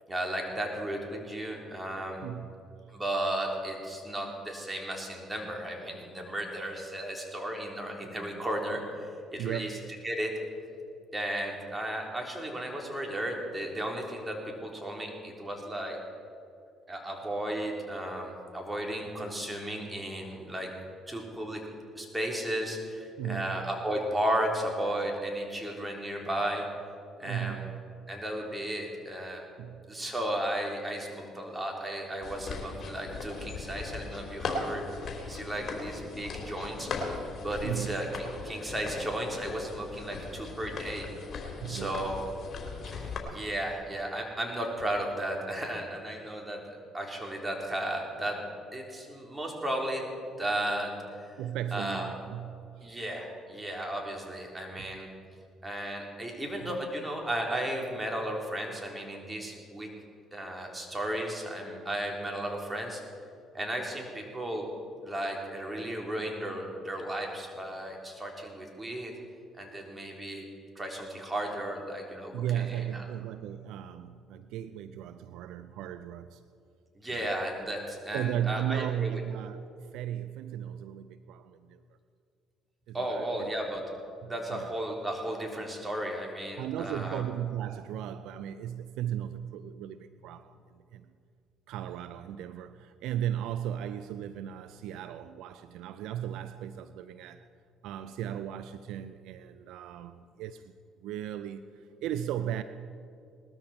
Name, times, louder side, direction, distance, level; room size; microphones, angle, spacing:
voice 1, 0.1-2.3 2.9-9.8 10.0-10.4 11.1-16.0 16.9-20.7 21.1-21.6 22.0-26.7 27.2-27.7 28.1-29.5 29.9-34.8 35.3-36.9 37.4-41.1 41.7-42.2 42.9-48.4 48.7-50.1 50.4-50.9 51.2-51.3 51.7-52.1 52.8-55.1 55.6-59.9 60.3-63.0 63.5-64.7 65.0-69.1 69.6-70.5 70.8-73.1 77.0-79.2 82.9-83.9 84.2-87.2, right 1 dB, 15° right, 3.8 m, -34 dB
voice 2, 2.2-2.6 9.4-9.8 23.2-23.7 27.2-27.8 29.6-29.9 37.6-38.0 41.6-42.1 51.4-52.9 54.8-54.9 56.6-56.7 72.3-76.4 77.1-77.3 78.1-81.8 82.9-83.5 84.2-84.7 86.6-91.1 91.7-97.4 97.8-100.6 101.0-101.6 102.0-102.6, right 10 dB, 70° right, 0.4 m, -36 dB
sound 1, 32.2-43.2, left 4 dB, 45° left, 3.1 m, -38 dB
19.5 x 13.5 x 4.4 m
hypercardioid pair, 55°, 0 cm